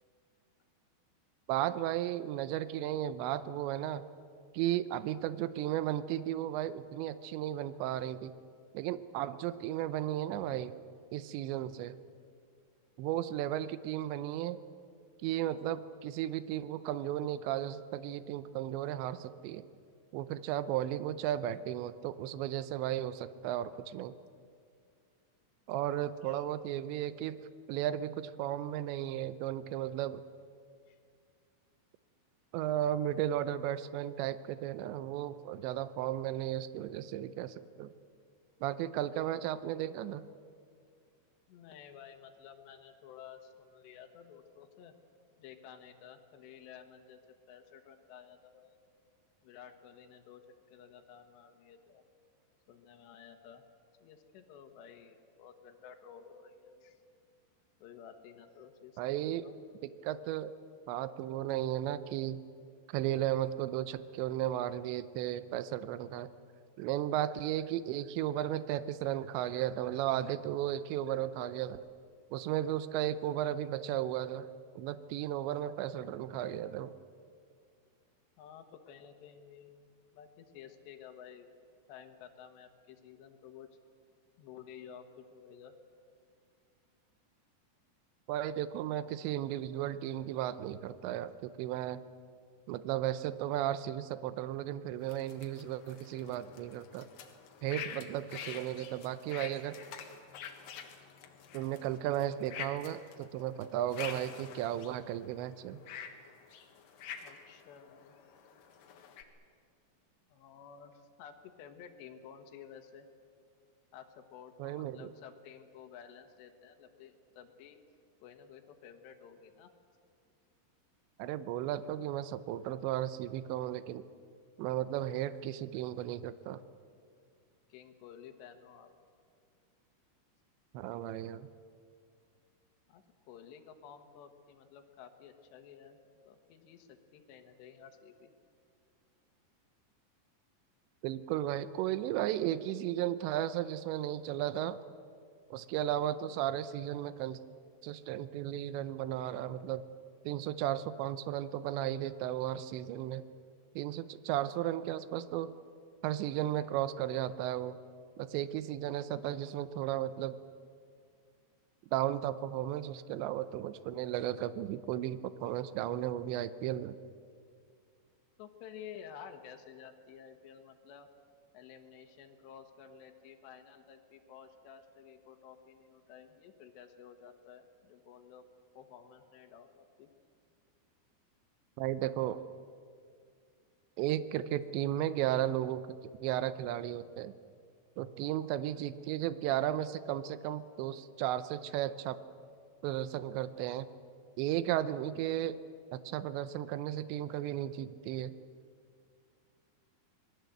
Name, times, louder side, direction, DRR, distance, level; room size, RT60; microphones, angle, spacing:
voice 1, 1.5-4.0 4.5-8.3 8.7-10.7 11.1-12.0 13.0-14.6 15.2-19.6 20.1-24.2 25.7-27.4 27.7-30.2 32.5-37.9 38.6-40.2 59.0-59.4 60.0-60.5 60.9-62.4 62.9-66.3 66.8-71.8 72.3-74.5 74.8-76.9 88.3-92.0 92.7-97.1 97.6-99.8 101.5-105.8 114.6-115.1 121.2-124.0 124.6-126.6 130.7-131.5 141.0-144.8 145.5-147.4 147.8-149.8 150.2-153.2 153.8-155.5 156.0-157.8 158.2-160.4 161.9-167.0 181.8-182.4 184.0-187.3 188.0-192.2 192.8-193.9 194.4-195.6 195.9-198.3, right 12 dB, 85° right, 14 dB, 3.0 m, -34 dB
voice 2, 26.2-26.8 30.9-31.0 39.0-39.6 41.5-44.9 45.4-48.8 49.4-52.0 52.7-53.6 54.0-57.0 57.8-59.6 78.4-81.5 81.9-83.7 84.4-85.7 107.2-108.2 110.3-113.1 113.9-117.8 118.2-119.7 127.7-128.9 132.9-136.0 136.3-138.3 168.4-171.1 171.5-178.5 178.8-180.1, left 8 dB, 80° left, 4 dB, 3.4 m, -53 dB
sound 1, 95.0-109.2, left 7 dB, 60° left, 2.9 m, -47 dB
26.0 x 20.0 x 8.0 m, 2.2 s
omnidirectional pair, 5.0 m